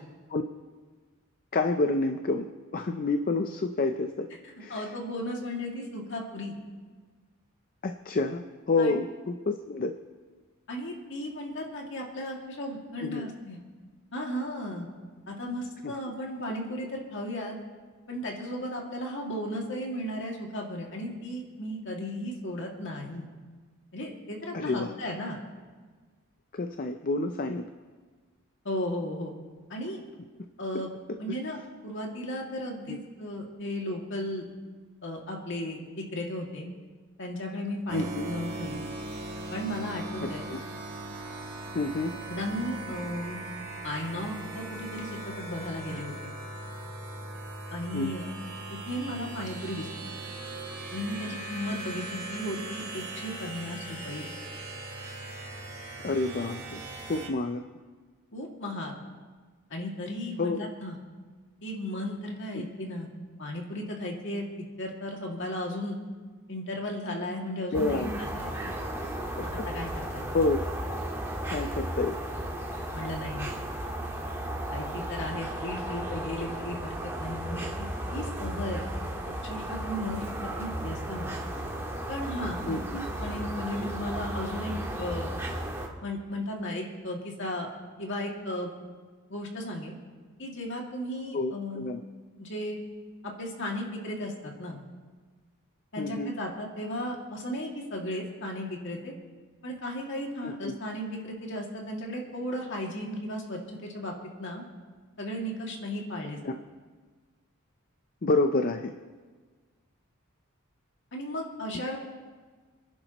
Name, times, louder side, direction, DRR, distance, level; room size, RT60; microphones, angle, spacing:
voice 1, 1.5-2.5 2.7-4.3 4.6-4.9 7.8-9.9 13.0-13.3 15.8-15.9 24.5-24.9 26.5-27.7 32.9-33.0 37.9-38.3 40.2-40.6 41.7-42.1 47.9-48.1 56.0-56.8 57.1-57.6 60.4-60.7 67.7-68.1 69.8-69.9 70.3-70.6 71.5-72.2 82.7-83.0 91.3-92.0 96.0-96.3 100.4-100.8 106.4-106.6 108.2-108.9, left 3 dB, 40° left, 6 dB, 0.5 m, -28 dB
voice 2, 4.7-6.6 8.8-9.0 10.7-13.6 14.1-14.9 15.3-17.6 18.1-23.3 23.9-25.4 28.6-29.3 29.7-30.0 30.6-30.9 31.2-34.5 35.0-36.7 37.2-38.9 39.5-40.4 42.3-43.4 43.8-46.3 47.7-48.3 48.7-50.1 50.9-54.3 58.3-59.0 59.7-61.0 61.6-63.1 63.4-66.0 66.5-68.5 69.4-70.3 72.9-73.5 74.7-77.7 78.1-78.8 79.4-81.3 82.1-82.8 83.2-85.3 86.0-87.7 88.0-88.7 89.3-90.0 90.4-91.9 92.4-92.8 93.2-94.8 95.9-99.1 99.6-104.1 104.4-104.6 105.2-106.5 111.1-112.0, left 1 dB, 60° left, 0 dB, 2.3 m, -35 dB
sound 1, 37.9-57.3, right 2 dB, 55° right, 3.7 m, -39 dB
sound 2, 67.7-85.9, right 1 dB, 10° right, 1.6 m, -35 dB
27.5 x 11.0 x 3.0 m, 1.5 s
head